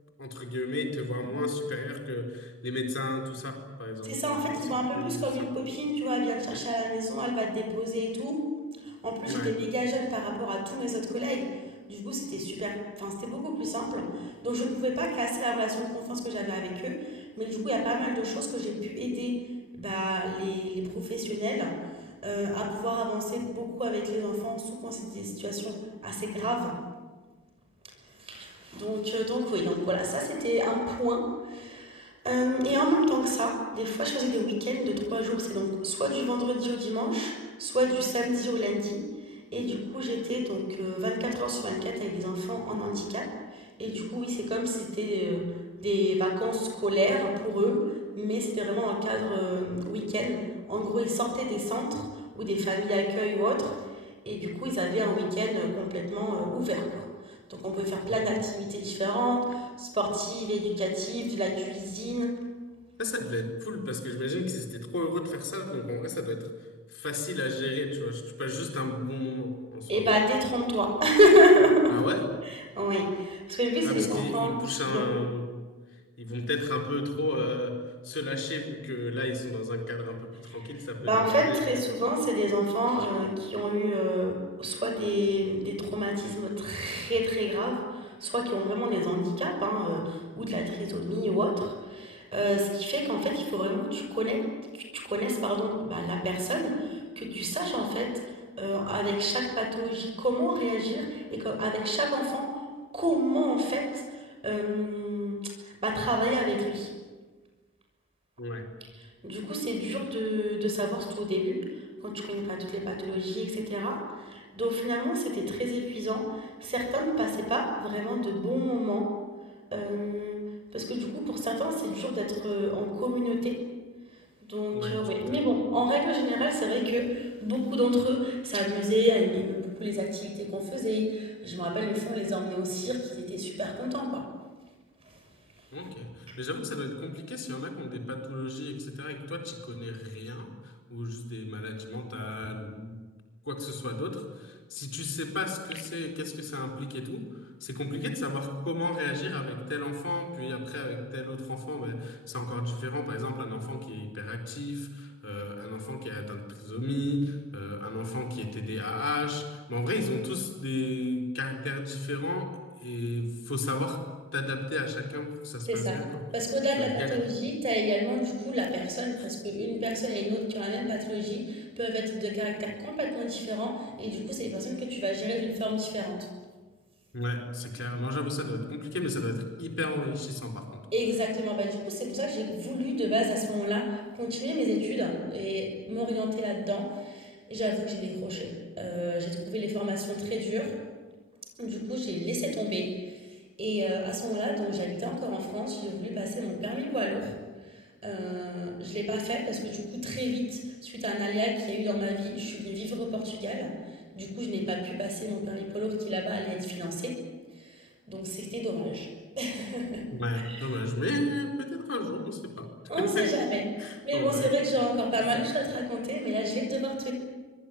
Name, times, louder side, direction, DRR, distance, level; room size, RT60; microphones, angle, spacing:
voice 1, 0.2-4.4 4.9-5.2 6.5-6.7 9.3-9.5 58.1-58.2 63.0-66.5 66.9-70.0 71.9-72.2 73.8-75.5 76.2-81.7 108.4-108.7 124.7-125.2 135.7-142.9 143.5-164.0 164.3-166.2 166.8-167.2 169.2-169.3 177.1-180.8 210.1-212.7 213.0-213.4 213.8-214.5 215.2-215.4, left 2 dB, 70° left, 3 dB, 4.5 m, -33 dB
voice 2, 4.0-8.4 8.8-11.5 11.9-19.4 19.7-21.7 22.2-26.7 28.2-37.3 37.6-45.5 45.8-50.4 50.7-62.3 69.9-72.0 72.7-75.1 81.0-94.4 94.7-102.7 102.9-106.9 109.2-119.1 119.7-120.4 120.7-123.6 124.4-134.2 165.7-166.0 166.3-176.3 180.9-188.5 188.8-190.7 191.6-193.2 193.6-197.3 198.0-203.7 204.1-207.1 207.6-209.1 209.4-210.0 210.5-210.7 212.9-217.1, equal, 30° right, 4 dB, 6.6 m, -29 dB
25.0 x 23.0 x 9.1 m, 1.3 s
head